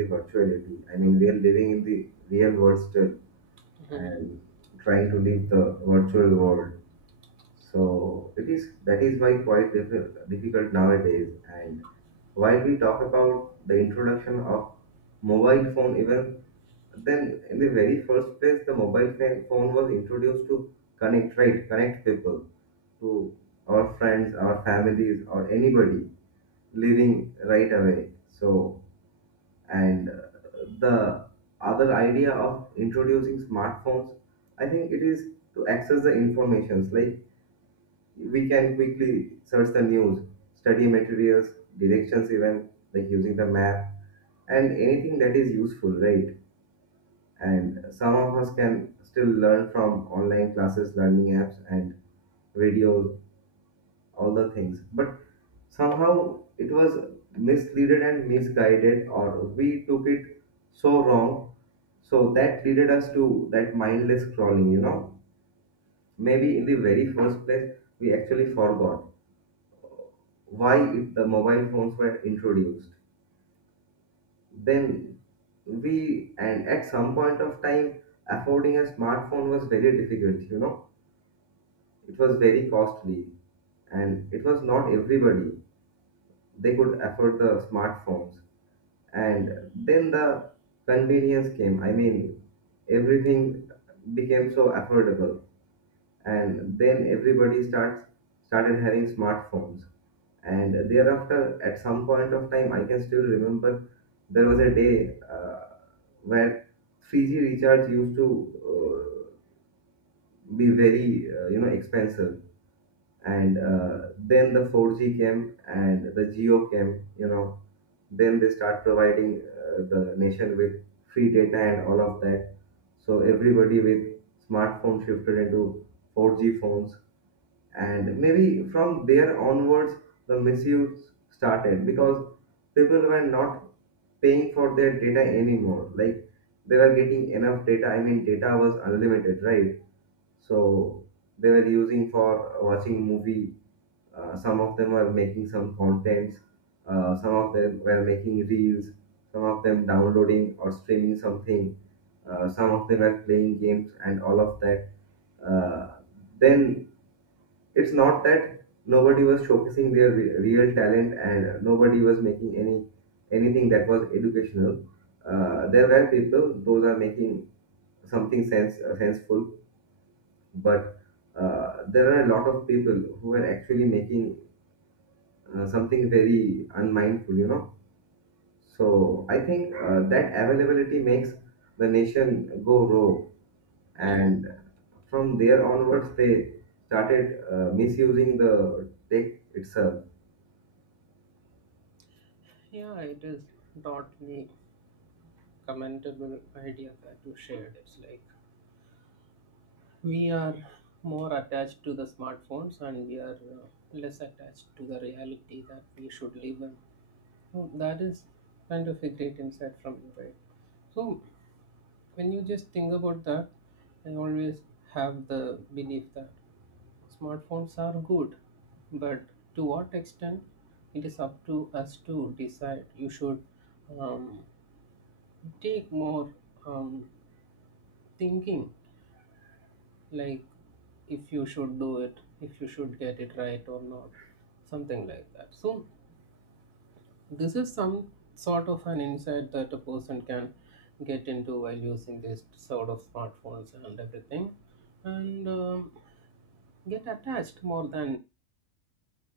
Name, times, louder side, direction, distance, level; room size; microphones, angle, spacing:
voice 1, 0.0-3.2 3.9-4.4 4.8-6.8 7.7-11.8 12.4-14.7 15.2-16.4 16.9-20.7 21.0-22.5 23.0-23.3 23.7-26.1 26.7-28.1 28.4-28.8 29.7-30.2 30.5-31.3 31.6-34.2 34.6-37.2 38.2-40.3 40.6-42.7 42.9-43.9 44.5-46.4 47.4-52.0 52.5-53.2 54.2-55.2 55.8-60.3 60.8-61.5 62.1-65.2 66.2-69.1 70.0-70.1 70.5-72.8 74.5-75.1 75.7-78.0 78.3-80.8 82.1-83.3 83.9-85.6 86.6-88.4 89.1-90.5 90.9-92.4 92.9-93.7 94.0-95.4 96.2-98.0 98.5-99.8 100.4-103.8 104.3-105.7 106.2-106.6 107.1-109.3 110.5-112.4 113.2-117.5 118.1-120.8 121.1-122.5 123.1-124.2 124.5-125.8 126.2-127.0 127.7-130.0 130.3-131.0 131.4-132.3 132.8-133.7 134.2-136.3 136.7-139.8 140.5-141.0 141.4-143.5 144.1-146.4 146.9-148.9 149.3-151.7 152.2-154.9 155.4-156.0 156.3-156.8 157.7-158.6 158.9-162.9 163.3-164.9 165.2-167.4 168.1-169.6 170.5-170.9 171.4-174.4 175.5-177.7 178.8-181.4 181.8-183.3 184.0-184.6 185.1-186.6 186.9-190.0 197.5-197.6, right 5 dB, 45° right, 0.3 m, -23 dB
voice 2, 3.8-4.1 11.8-11.9 184.0-184.3 192.7-193.4 193.8-194.5 195.7-198.2 200.0-203.7 203.9-206.8 207.5-208.2 208.7-210.3 211.0-211.3 212.2-213.5 214.0-214.6 214.9-216.3 217.2-218.3 218.9-219.2 219.5-220.5 220.9-223.4 223.9-224.4 225.6-226.3 226.6-227.1 228.2-228.7 230.1-230.4 231.1-234.1 234.7-235.9 237.3-238.1 238.4-242.4 242.7-244.5 245.0-245.9 246.8-248.2, right 4 dB, 70° right, 1.2 m, -33 dB
4.1 x 2.9 x 3.2 m
omnidirectional pair, 1.5 m